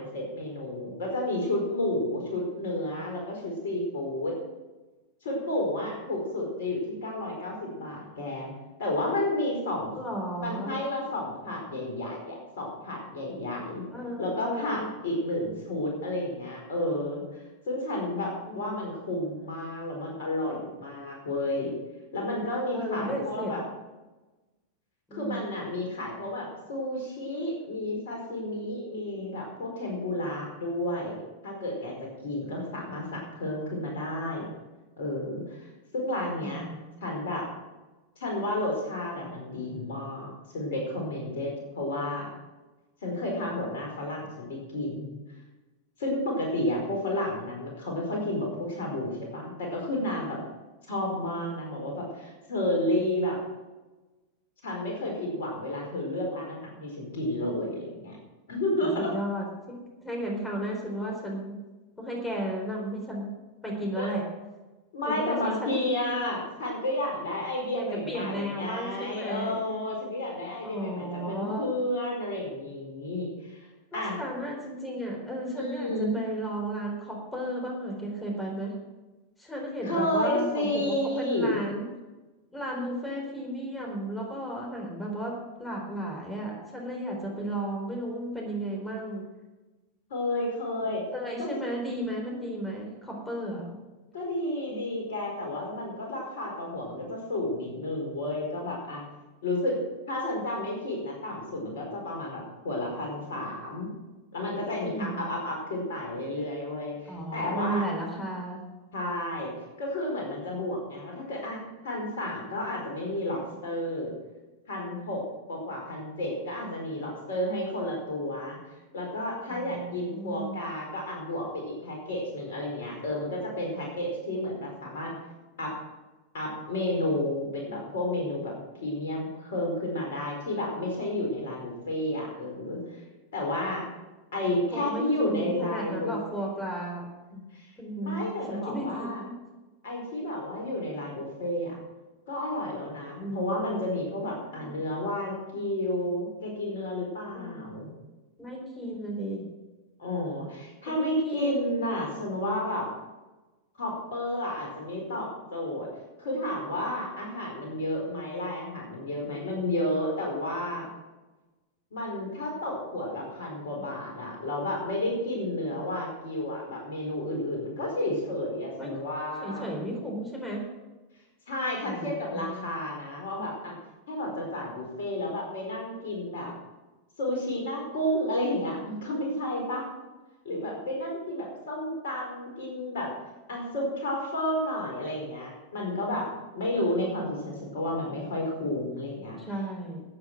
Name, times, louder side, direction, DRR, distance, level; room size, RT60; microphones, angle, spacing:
voice 1, 0.0-4.3 5.2-8.5 8.8-9.9 10.4-13.8 14.2-21.7 22.1-23.6 25.1-31.2 31.4-31.9 32.2-34.5 35.0-36.7 37.0-37.5 38.2-42.3 43.0-45.1 46.0-50.4 50.9-53.4 54.6-58.2 58.5-59.1 64.0-64.2 64.9-73.6 73.9-74.2 75.6-76.2 79.8-81.6 90.1-91.0 91.4-91.7 94.1-99.0 99.4-99.8 100.1-103.9 104.3-107.9 108.9-109.5 109.8-114.1 114.7-115.2 115.5-118.6 118.9-125.1 125.6-125.8 126.3-128.5 128.8-133.0 133.3-133.8 134.3-136.5 137.3-137.7 138.0-139.2 139.8-141.8 142.3-147.9 150.0-152.9 153.8-155.9 156.2-160.9 161.9-169.7 171.5-173.8 174.1-176.5 177.2-179.9 180.4-183.1 183.5-189.4, left 1 dB, 60° left, 0 dB, 4.6 m, -31 dB
voice 2, 9.9-10.9 13.9-14.9 18.5-18.8 22.7-23.5 25.1-25.5 36.4-36.9 59.0-61.5 62.0-63.3 63.6-64.2 65.0-66.0 67.7-69.6 70.6-71.7 73.9-78.7 79.4-81.8 82.5-89.3 91.1-93.8 104.8-105.2 107.1-108.6 119.5-120.6 134.7-137.0 137.8-139.3 143.2-143.6 144.5-144.8 147.3-147.8 148.4-149.4 150.9-151.8 168.8-168.9 169.4-170.6 171.8-172.7 189.4-190.0, right 1 dB, 10° left, -1 dB, 4.0 m, -34 dB
14.5 x 8.8 x 6.1 m, 1.1 s
figure-of-eight pair, 90°, 0 cm